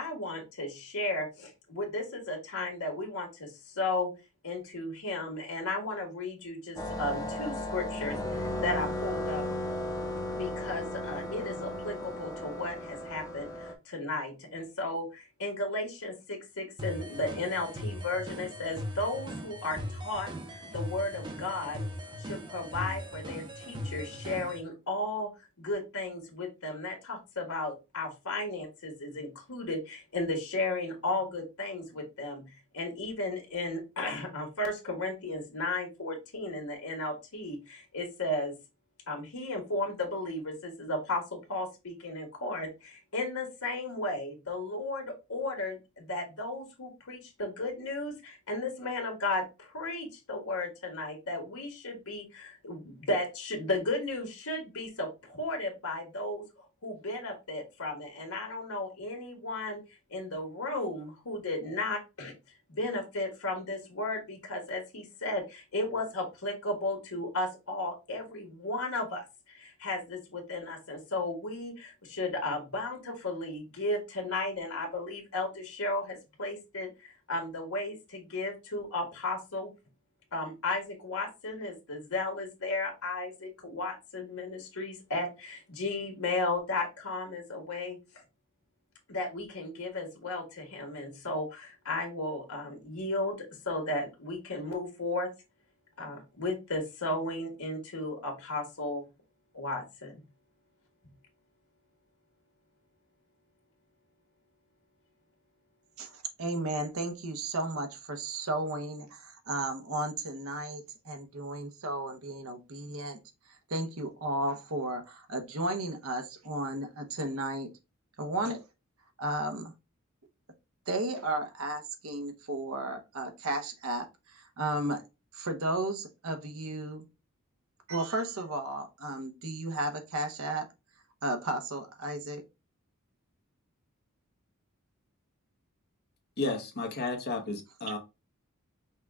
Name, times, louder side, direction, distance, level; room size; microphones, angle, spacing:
voice 1, 0.0-4.1 4.4-9.4 10.3-21.8 22.2-25.3 25.6-38.5 39.1-56.4 56.8-59.8 60.1-62.3 62.7-76.9 77.3-79.7 80.3-88.0 89.1-95.3 96.0-99.0 99.5-100.2, left 2 dB, 90° left, 1.6 m, -34 dB
sound 1, 6.8-13.7, left 1 dB, 15° left, 0.8 m, -35 dB
sound 2, 16.8-24.6, left 1 dB, 20° right, 0.7 m, -39 dB
voice 2, 106.0-113.2 113.7-117.7 118.2-118.6 119.2-119.7 120.9-125.0 125.3-127.0 127.9-130.6 131.2-132.4 137.9-138.0, right 1 dB, 80° right, 0.9 m, -34 dB
voice 3, 136.4-138.0, left 2 dB, 50° left, 1.0 m, -32 dB
5.6 x 2.3 x 3.5 m
head